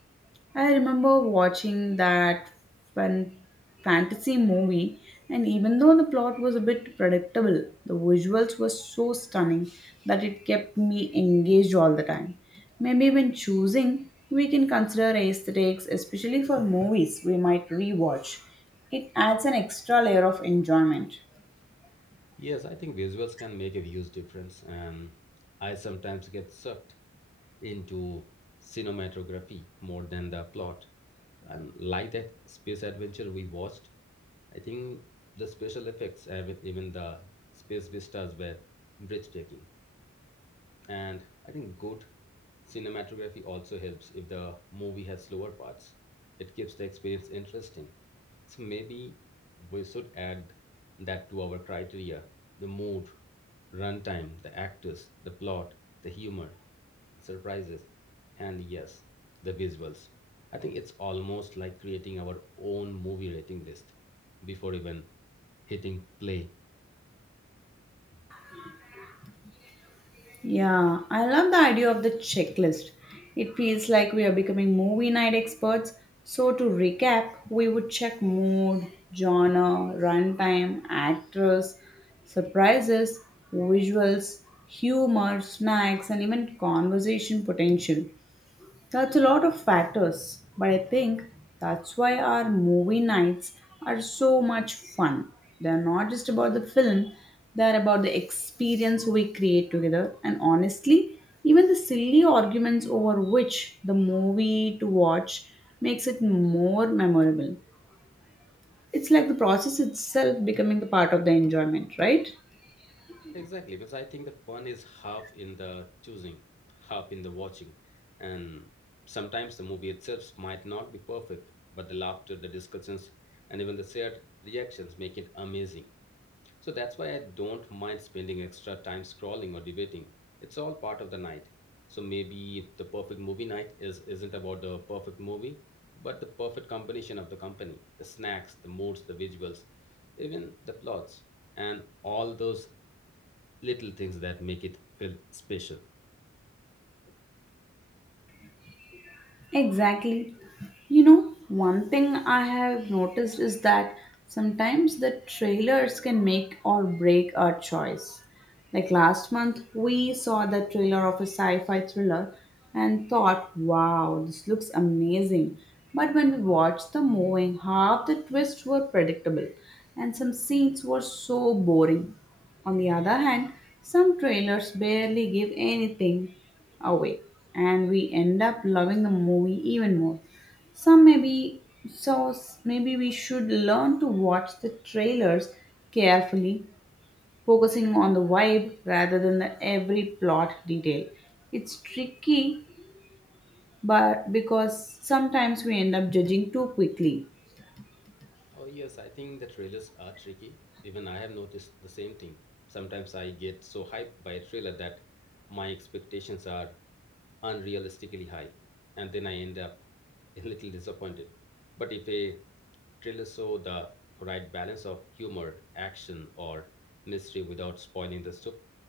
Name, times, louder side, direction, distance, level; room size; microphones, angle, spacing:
voice 1, 0.5-2.5 3.0-3.3 3.8-12.3 12.8-18.4 18.9-21.2 68.3-69.1 70.4-75.9 76.3-81.7 82.4-83.2 83.5-84.4 84.7-88.1 88.9-91.3 91.6-93.4 93.8-95.3 95.6-97.2 97.5-101.2 101.4-105.4 105.8-107.6 108.9-112.3 113.2-113.3 148.9-149.2 149.5-154.1 154.4-158.2 158.7-162.3 162.7-165.6 165.9-169.5 170.0-172.1 172.6-173.6 173.9-176.3 176.8-177.2 177.5-180.2 180.8-185.5 185.9-186.6 187.5-191.1 191.5-192.6 193.8-197.2, equal, ahead, 0.9 m, -24 dB
voice 2, 22.4-25.2 25.6-26.8 27.6-28.3 28.6-30.8 31.4-33.8 34.5-35.0 35.4-37.3 37.7-38.6 39.0-39.6 40.9-42.1 42.7-45.9 46.4-47.9 48.5-49.1 49.6-50.5 51.0-52.2 52.6-53.1 53.7-55.7 56.0-56.6 57.2-57.8 58.4-59.0 59.4-60.1 60.5-63.8 64.4-65.0 65.7-66.5 113.3-116.4 116.8-117.7 118.2-118.7 119.1-121.4 121.7-123.1 123.5-125.9 126.6-130.1 130.4-131.4 131.9-135.6 136.0-139.6 140.2-141.2 141.6-142.7 143.6-145.2 145.5-145.8 198.5-200.6 200.8-202.4 202.7-205.0 205.5-206.7 207.4-208.5 209.0-209.7 210.4-211.3 211.8-212.4 213.0-213.9 214.2-216.7 217.1-218.5, left 1 dB, 35° left, 1.4 m, -37 dB
10.5 x 5.4 x 4.2 m
head